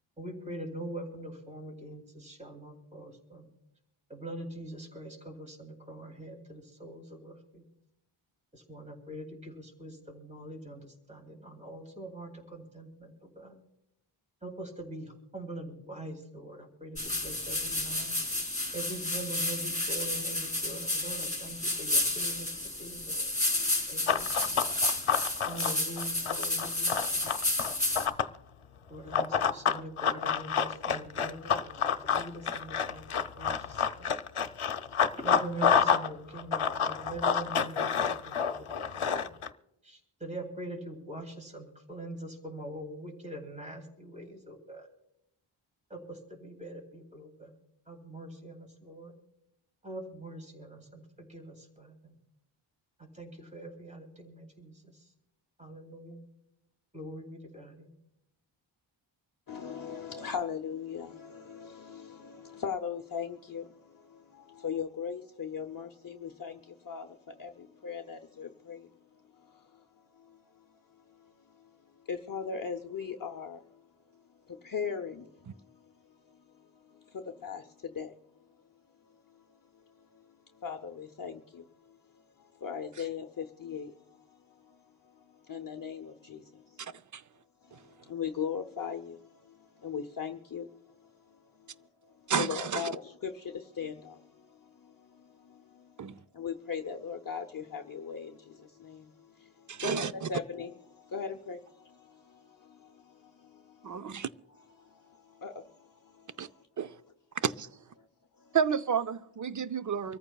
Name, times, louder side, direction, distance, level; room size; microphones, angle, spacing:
voice 1, 0.2-3.5 4.1-7.6 8.5-13.6 14.4-22.5 22.8-23.3 23.9-24.7 25.5-27.3 28.9-33.0 33.3-34.1 34.4-34.5 35.2-39.3 39.8-44.9 45.9-47.5 47.9-49.2 49.8-52.2 53.0-55.1 55.6-56.3 56.9-57.9, right 1 dB, 15° right, 2.6 m, -43 dB
sound 1, 17.0-28.1, left 2 dB, 15° left, 4.0 m, -31 dB
Run, 24.1-28.4 29.1-36.1 36.4-39.5, left 7 dB, 75° left, 0.8 m, -28 dB
voice 2, 59.5-68.9 69.5-69.8 70.2-70.4 72.1-73.6 74.5-75.3 76.9-78.2 80.6-81.6 82.4-83.9 84.7-84.8 85.5-86.8 87.6-90.9 91.8-91.9 92.4-95.9 96.3-104.0 104.8-106.6 108.4-108.5, left 6 dB, 45° left, 0.7 m, -39 dB
voice 3, 86.8-87.2 92.3-92.9 96.0-96.2 99.7-100.3 103.8-104.3 106.4-106.5 106.8-106.9 107.4-107.7 108.5-110.2, right 7 dB, 40° right, 0.5 m, -31 dB
25.5 x 14.0 x 2.3 m
wide cardioid pair, 80°, 49 cm